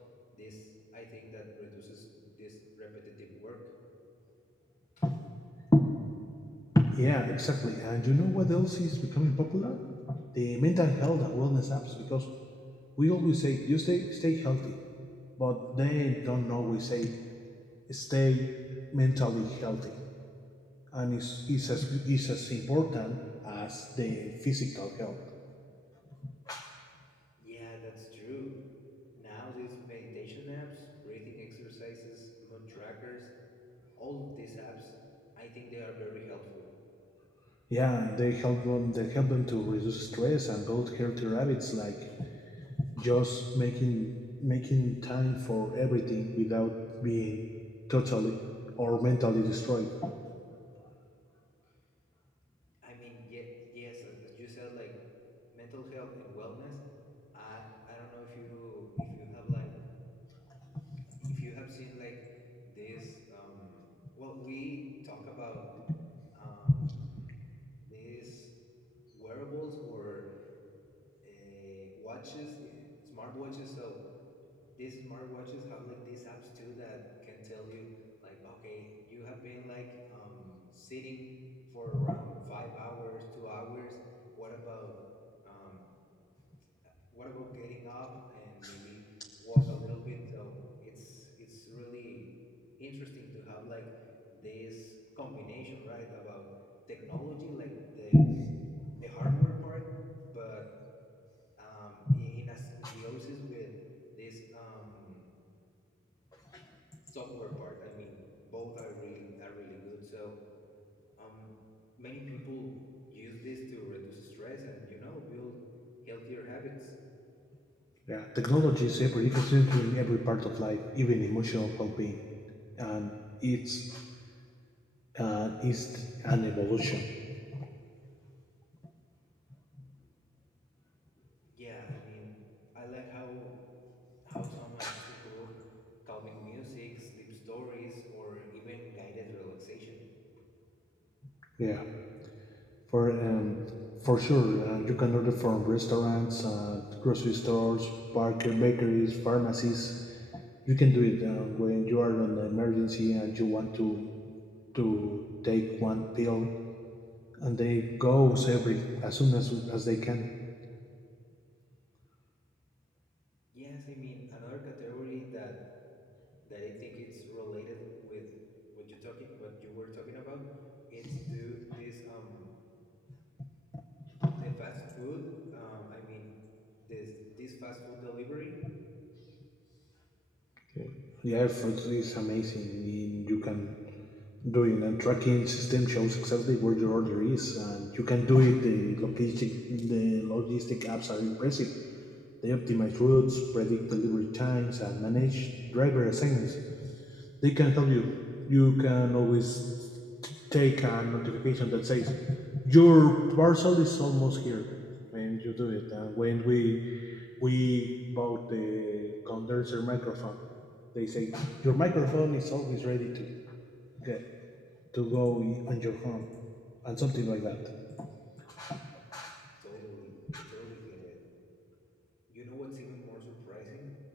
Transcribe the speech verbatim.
This, I think, that reduces this repetitive work. Yeah, exactly. And you know what else is becoming popular? The mental health and wellness apps, because we always say you stay stay healthy, but they don't always say stay mentally healthy. And it's, it's, as, it's as important as the physical health. Yeah, that's true. Now these meditation apps, breathing exercises, mood trackers, all of these apps, I think they are very helpful. Yeah, they help them. They help them to reduce stress and build healthier habits, like just making making time for everything without being totally or mentally destroyed. I mean, ye- yes, as as you said, like mental health and wellness. I I don't know if you if you have like if you have seen like this. Um, well, we talk about um, these wearables or uh, watches, uh, smart watches. So these smartwatches have like these apps too that can tell you like, okay, you have been like um sitting for around five hours, two hours. What about um what about getting up and maybe walk a little bit? So it's it's really interesting to have like this combination, right, about technology, like the the hardware part, but um i- in a symbiosis with this um software part. I mean, both are really are really good. So um, many people use this to reduce stress and you know build healthier habits. Yeah, technology is every it's in every part of life, even emotional well-being, and it's uh, it's an evolution. Yeah, I mean, I like how how some apps include calming music, sleep stories, or even guided relaxation. Yeah, for um, for sure, uh, you can order from restaurants, uh, grocery stores, parker bakeries, pharmacies. You can do it uh, when you are on an emergency and you want to to take one pill, and they goes every as soon as as they can. Yes, I mean another category that that I think it's related with what you talking what you were talking about. It's to this um the fast food. Um, I mean this this fast food delivery. Yeah, food is amazing. In- You can do it, and tracking system shows exactly where your order is, and you can do it. The logistic, the logistic apps are impressive. They optimize routes, predict delivery times, and manage driver assignments. They can help you. You can always take a notification that says your parcel is almost here, and you do it. And when we we bought the condenser microphone, they say your microphone is always ready to get to go on your home, and something like that. Totally, I totally get it. You know what's even more surprising?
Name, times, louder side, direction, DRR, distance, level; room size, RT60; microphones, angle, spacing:
voice 1, 0.3-3.6 5.0-5.1 27.4-28.7 29.1-33.3 34.0-34.9 35.4-36.7 52.8-55.0 55.5-56.8 57.3-59.7 60.9-62.2 62.7-63.9 64.2-65.7 66.3-67.3 67.8-68.5 69.1-70.3 71.2-74.0 74.7-77.9 78.2-81.3 81.7-84.0 84.4-85.0 85.4-85.9 87.1-89.0 89.4-90.6 90.8-92.3 92.8-93.9 94.3-96.5 96.9-98.2 99.0-99.9 100.3-100.7 101.6-103.7 104.1-105.3 107.1-110.4 111.2-111.5 112.0-112.7 113.1-115.6 116.0-116.9 131.5-132.3 132.7-133.6 134.2-135.6 136.1-140.0 163.5-165.6 166.4-168.3 168.7-170.5 170.9-172.5 174.4-176.3 176.8-178.6 219.6-221.2 222.3-224.0, left 1 dB, 40° left, -2 dB, 4.4 m, -46 dB
voice 2, 5.7-6.1 6.7-12.3 13.0-14.8 15.4-17.1 17.9-18.5 18.9-20.0 20.9-25.2 26.2-26.7 37.7-44.1 44.4-47.4 47.9-48.4 48.8-50.1 59.5-59.7 60.7-61.5 66.4-66.9 81.9-82.2 88.6-88.8 89.6-89.7 98.1-98.4 99.2-99.5 102.1-102.2 102.8-102.9 106.5-106.7 118.1-122.2 122.8-124.1 125.1-127.7 129.8-129.9 134.3-134.5 134.8-135.0 141.6-141.9 142.2-142.3 142.9-143.6 144.0-154.1 154.7-156.5 157.4-160.3 171.0-171.4 173.4-173.8 174.2-174.5 180.7-180.9 181.2-184.0 184.4-192.0 192.4-198.1 198.5-200.0 200.2-204.7 205.1-210.4 210.9-213.4 214.0-214.2 214.9-216.3 216.8-217.6 218.0-218.1 218.5-219.4 220.3-220.5, left 1 dB, 20° left, 3 dB, 1.0 m, -29 dB
26.5 x 20.0 x 7.5 m, 2.5 s
head